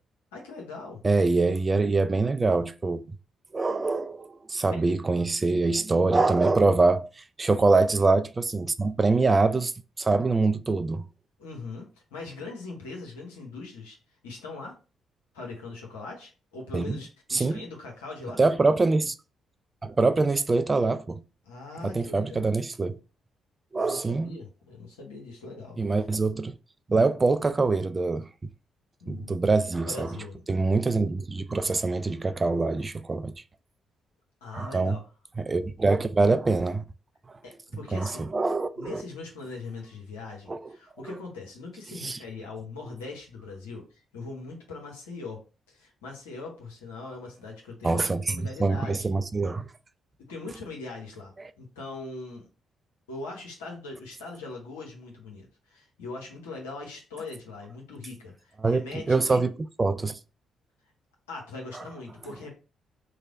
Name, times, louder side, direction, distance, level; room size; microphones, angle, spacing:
voice 1, 0.3-1.0 4.7-4.9 11.4-14.0 14.2-14.8 15.3-18.4 21.4-22.5 23.8-25.8 29.0-29.4 29.8-30.4 34.4-35.0 37.4-38.3 38.8-49.1 50.3-52.4 53.1-59.5 61.3-62.5, left 3 dB, 85° left, 0.9 m, -41 dB
voice 2, 1.0-3.0 3.5-9.7 10.0-11.1 16.7-17.0 17.3-17.6 18.4-19.1 19.8-21.2 21.8-23.0 23.7-24.3 25.8-26.5 26.9-28.3 29.1-30.2 30.5-33.3 34.5-35.0 35.4-36.8 37.9-39.0 40.5-40.6 41.9-42.2 47.8-49.7 51.4-51.5 58.6-59.5 59.8-60.2 61.7-61.8, right 3 dB, 30° right, 0.3 m, -24 dB
3.2 x 2.1 x 3.6 m
hypercardioid pair, 45°, 0 cm